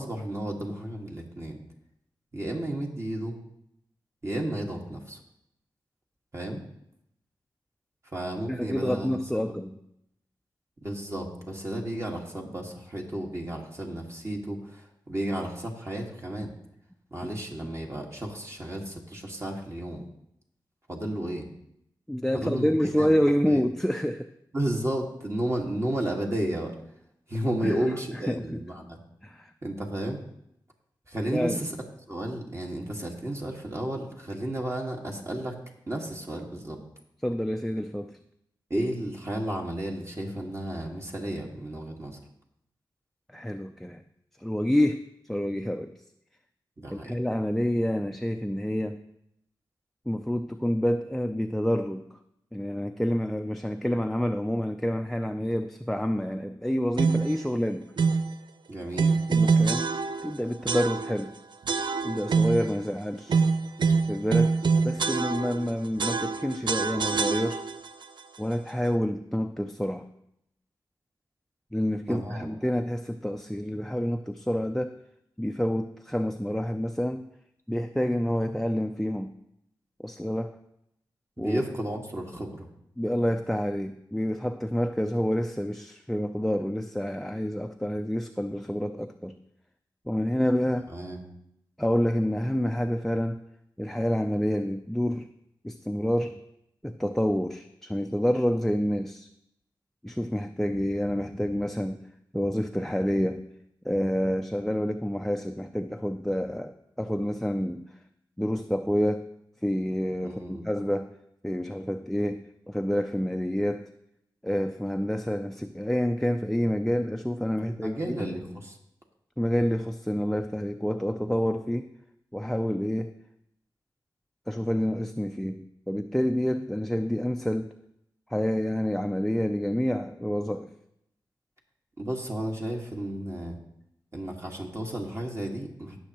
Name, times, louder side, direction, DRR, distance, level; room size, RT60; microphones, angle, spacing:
voice 1, 0.0-1.6 2.3-3.4 4.2-5.2 6.3-6.6 8.1-9.2 9.4-9.5 10.8-16.6 17.1-20.0 20.9-21.5 22.3-23.1 23.5-23.6 24.5-26.7 27.3-29.0 29.6-30.2 31.1-31.8 32.1-36.8 38.7-42.2 46.8-47.2 58.7-59.2 72.1-72.5 81.4-82.7 90.9-91.2 110.2-110.6 117.8-118.8 132.0-133.6 134.1-136.0, right 1 dB, 35° right, 0 dB, 1.8 m, -33 dB
voice 2, 8.5-9.8 22.1-24.3 27.6-27.8 28.2-28.6 29.2-29.5 31.3-31.6 37.2-38.2 43.3-44.0 44.4-46.0 46.9-49.0 50.1-52.1 52.5-57.9 59.3-59.9 60.2-61.3 62.0-63.4 64.1-67.7 68.4-70.1 71.7-75.0 75.4-77.3 77.7-79.3 80.0-80.6 81.4-81.6 83.0-89.4 90.1-90.9 91.8-93.4 93.8-95.3 95.6-96.4 96.8-99.3 100.0-102.1 102.3-103.5 103.8-107.8 108.4-109.2 109.6-111.1 111.4-113.9 114.4-118.1 119.4-121.9 122.3-123.1 124.5-127.7 128.3-130.7, equal, 5° left, 6 dB, 0.5 m, -28 dB
sound 1, 57.0-57.4 58.0-58.3 59.0-60.3 60.7-61.3 61.7-62.7 63.3-65.7 66.0-67.9, right 4 dB, 65° right, 0.5 m, -25 dB
16.5 x 6.4 x 3.0 m, 0.79 s
cardioid pair, 55°, 9 cm